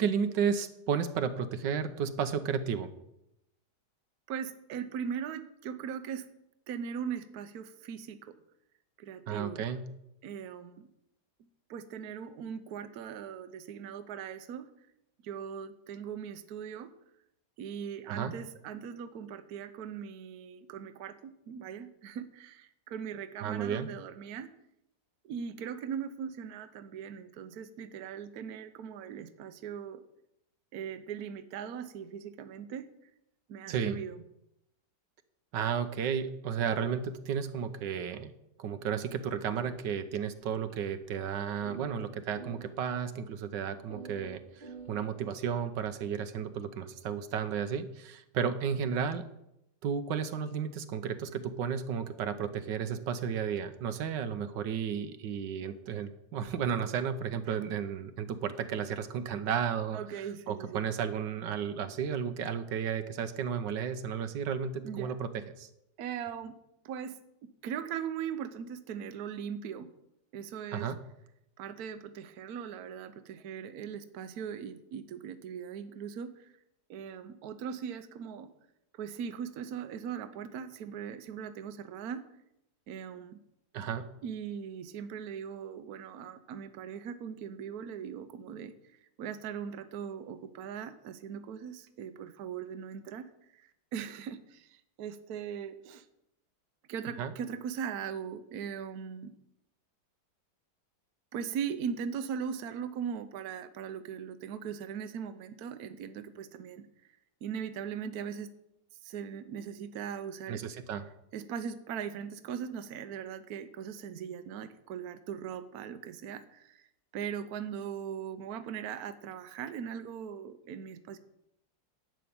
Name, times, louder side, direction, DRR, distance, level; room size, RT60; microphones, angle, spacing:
voice 1, 0.0-2.9 9.3-9.8 18.1-18.3 23.4-23.9 33.7-34.0 35.5-38.3 38.6-49.2 49.8-60.0 60.5-65.7 70.7-71.0 83.7-84.1 97.2-97.3 110.5-111.1, right 7 dB, 85° right, 10 dB, 1.5 m, -33 dB
voice 2, 4.3-6.3 6.7-8.4 9.0-9.6 10.2-10.9 11.7-14.7 15.2-16.9 17.6-24.5 25.2-30.0 30.7-32.9 33.5-34.2 57.5-57.7 59.9-60.8 64.8-65.2 66.0-66.6 66.8-69.9 70.3-70.9 71.6-76.5 76.9-78.5 78.9-82.2 82.9-83.4 84.2-88.7 89.2-96.1 96.9-99.3 101.3-106.9 107.4-108.5 109.0-110.6 111.3-116.9 117.1-121.2, right 7 dB, 65° right, 10 dB, 1.2 m, -39 dB
sound 1, 39.5-40.4 40.7-40.8 41.6-42.9 43.9-45.9, right 4 dB, 30° right, 1.4 m, -48 dB
11.0 x 6.2 x 8.7 m, 0.83 s
omnidirectional pair, 1.9 m